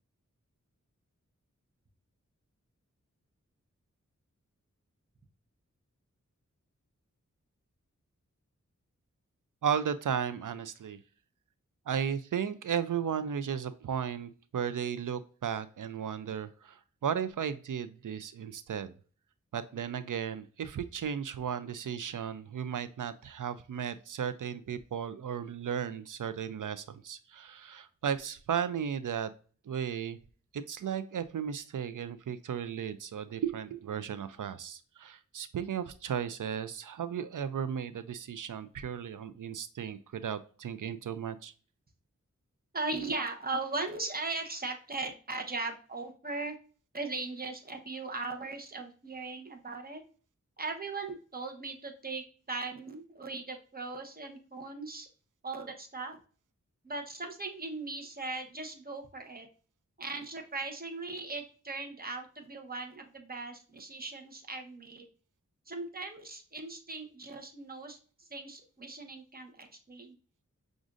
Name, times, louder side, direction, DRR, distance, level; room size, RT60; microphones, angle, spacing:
voice 1, 9.6-11.0 11.9-18.9 19.5-29.3 29.7-30.2 30.7-41.5, right 8 dB, 80° right, 13 dB, 0.5 m, -35 dB
voice 2, 42.7-46.6 46.9-50.0 50.6-55.1 55.4-56.2 56.8-59.5 60.0-65.1 65.7-70.1, right 3 dB, 30° right, 3 dB, 1.0 m, -38 dB
6.1 x 2.5 x 2.5 m, 0.39 s
wide cardioid pair, 45°, 31 cm